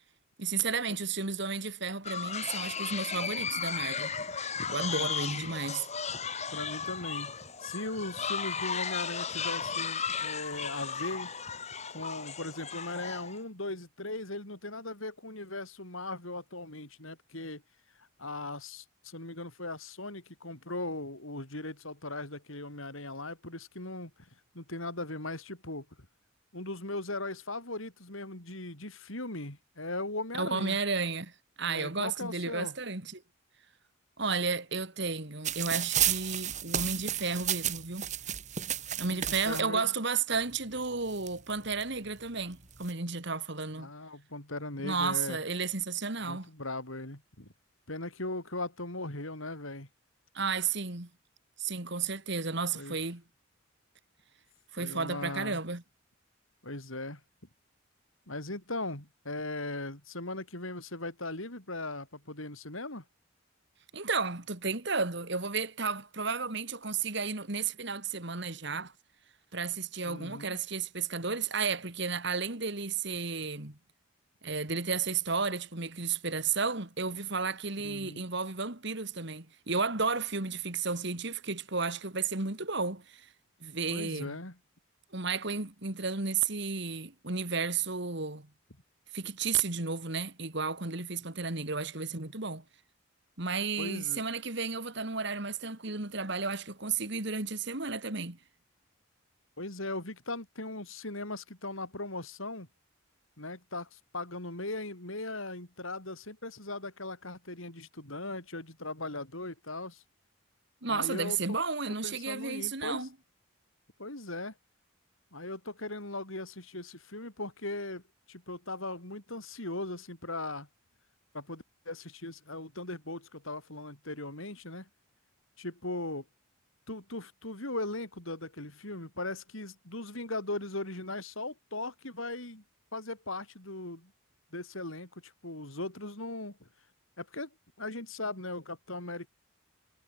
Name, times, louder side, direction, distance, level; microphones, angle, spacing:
voice 1, 0.4-4.2 4.7-5.9 30.3-31.3 31.6-33.2 34.2-38.1 39.0-43.9 44.8-46.5 50.3-51.1 51.6-53.2 54.7-55.8 63.9-68.9 69.5-73.8 74.4-83.3 83.6-84.4 85.1-88.5 89.1-92.6 93.4-98.4 110.8-113.1, right 4 dB, 55° right, 2.4 m, -33 dB
sound 1, 2.0-13.4, left 6 dB, 30° left, 4.0 m, -35 dB
voice 2, 4.9-5.4 6.5-11.3 11.9-17.6 18.2-24.1 24.5-25.9 26.5-30.8 31.6-32.8 39.0-39.9 43.8-45.4 46.2-47.5 47.9-49.9 52.7-53.0 54.8-55.6 56.6-57.2 58.3-63.0 70.0-70.6 77.8-78.2 83.9-84.6 93.8-94.2 99.6-102.7 103.4-110.0 110.8-111.4 112.0-113.1 114.0-114.5 115.3-118.0 118.3-120.7 121.3-124.9 125.6-126.2 126.9-132.6 132.9-134.1 134.5-136.7 137.2-137.5 137.8-139.3, left 2 dB, 75° left, 5.9 m, -38 dB
sound 2, 35.4-39.6 40.5-40.6 40.8-41.8 42.5-42.9, right 10 dB, 35° right, 2.2 m, -32 dB
head